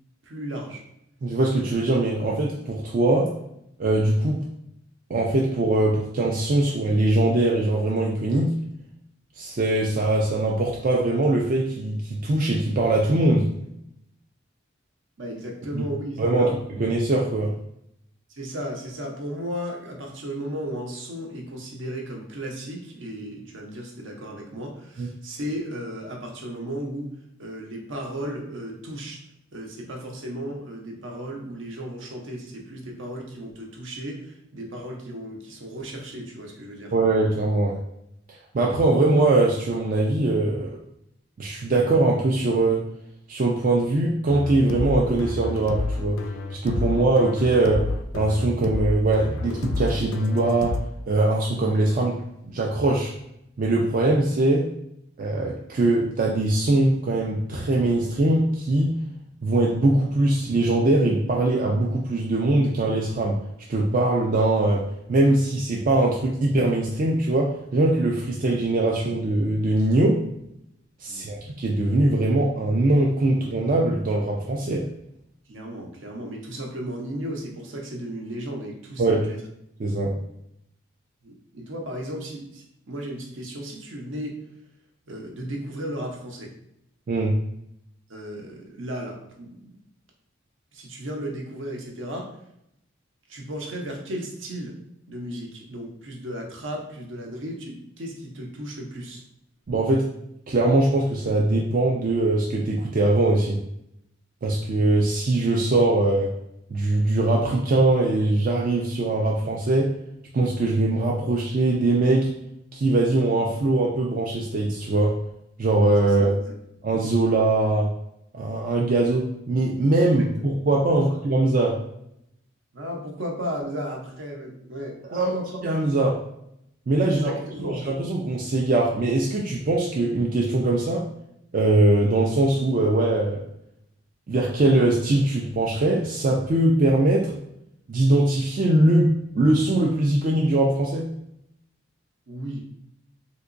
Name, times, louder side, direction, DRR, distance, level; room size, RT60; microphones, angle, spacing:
voice 1, 0.2-0.8 15.2-16.5 18.3-27.1 27.4-29.2 29.5-36.9 71.1-71.4 75.5-79.4 81.2-84.3 85.1-86.5 88.1-89.8 90.7-92.3 93.3-94.7 95.1-99.2 116.1-116.5 122.7-126.0 127.0-127.8 142.3-142.6, equal, 65° right, 1 dB, 0.7 m, -35 dB
voice 2, 1.2-3.3 3.8-4.4 5.1-8.5 9.4-13.5 15.7-15.8 16.2-17.5 25.0-25.1 36.9-37.8 38.5-40.8 41.4-42.9 43.3-46.2 46.5-47.9 48.1-52.2 52.5-53.1 53.6-54.7 55.2-58.9 59.4-63.4 63.7-70.2 71.0-74.9 79.0-79.2 79.8-80.1 87.1-87.4 99.7-100.1 100.5-103.6 104.4-106.3 106.7-109.9 110.3-112.3 112.7-115.2 115.6-116.4 116.8-117.9 118.3-121.8 125.1-125.3 125.6-126.2 126.9-127.3 128.0-131.0 131.5-133.4 134.3-137.3 137.9-139.1 139.4-141.1, right 2 dB, 40° right, -2 dB, 0.3 m, -21 dB
sound 1, 44.3-50.8, left 3 dB, 75° left, 0.3 m, -29 dB
3.5 x 2.8 x 2.5 m, 0.77 s
head